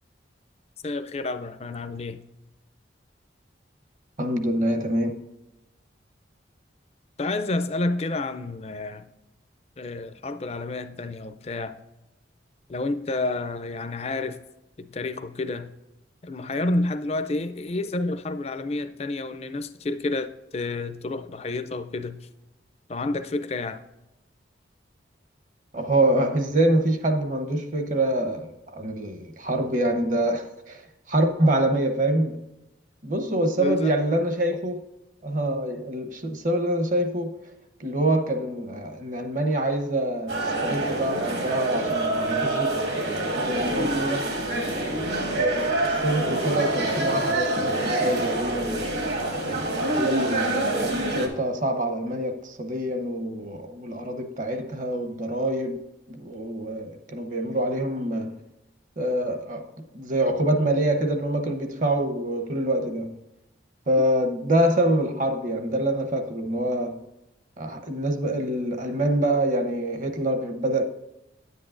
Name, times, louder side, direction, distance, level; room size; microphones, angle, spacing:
voice 1, 0.8-2.2 7.2-9.1 9.8-11.8 12.7-14.4 14.8-15.7 16.2-22.2 22.9-23.8 33.6-33.9, left 2 dB, 35° left, 0.4 m, -29 dB
voice 2, 4.2-5.2 25.7-32.4 33.0-34.9 35.2-37.3 37.8-44.3 45.3-48.9 49.5-55.8 56.1-58.4 59.0-59.7 59.9-63.2 63.9-67.0 67.6-70.8, right 1 dB, 45° right, 0.8 m, -26 dB
sound 1, 40.3-51.3, right 2 dB, 65° right, 1.5 m, -26 dB
10.0 x 8.2 x 2.5 m
head